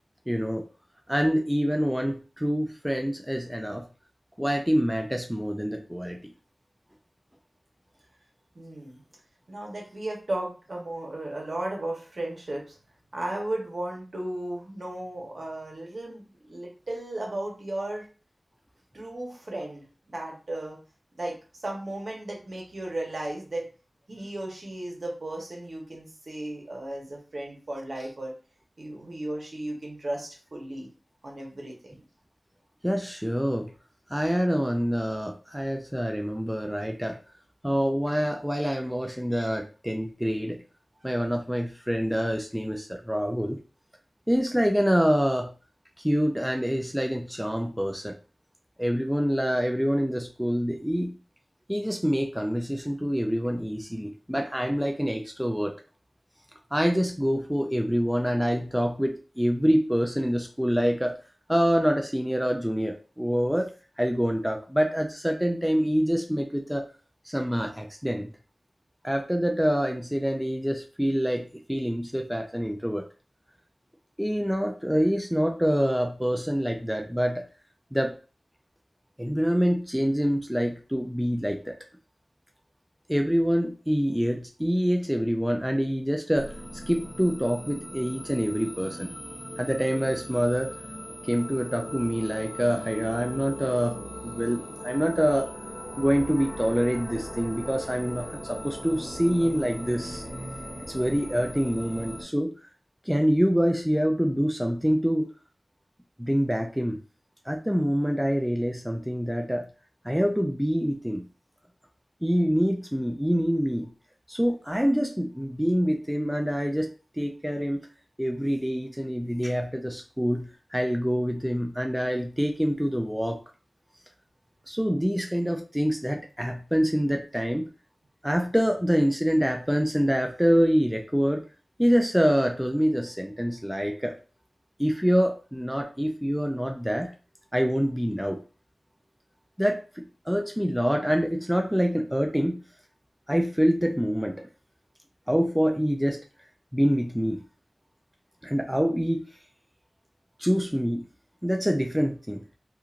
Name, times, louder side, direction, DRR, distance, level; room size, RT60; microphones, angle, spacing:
voice 1, 0.3-0.7 1.1-3.8 4.4-6.3 32.8-33.7 34.1-37.2 37.6-40.6 41.0-43.6 44.3-45.5 46.0-48.2 48.8-51.1 51.7-55.8 56.7-61.2 61.5-63.7 64.0-66.9 67.3-68.3 69.0-73.1 74.2-77.5 77.9-78.2 79.2-81.8 83.1-89.1 89.6-90.7 91.2-95.5 96.0-100.2 100.9-102.5 103.1-105.3 106.2-107.0 107.5-109.7 110.0-111.3 112.2-113.9 114.3-117.9 118.2-123.4 124.7-127.7 128.2-131.4 131.8-134.2 134.8-137.1 137.5-138.4 139.6-142.6 143.3-144.5 145.3-146.2 146.7-147.4 148.4-149.2 150.4-151.1 151.4-152.4, equal, 5° right, 3 dB, 0.4 m, -26 dB
voice 2, 8.5-9.0 9.5-12.8 13.1-18.0 18.9-20.8 21.1-21.4 21.6-23.7 24.1-28.3 28.8-30.9 31.2-32.0, right 1 dB, 65° right, -1 dB, 1.0 m, -35 dB
Endless Destination, 86.3-102.2, equal, 40° left, 1.1 m, -39 dB
2.8 x 2.5 x 2.4 m, 0.35 s
wide cardioid pair, 60°, 0 cm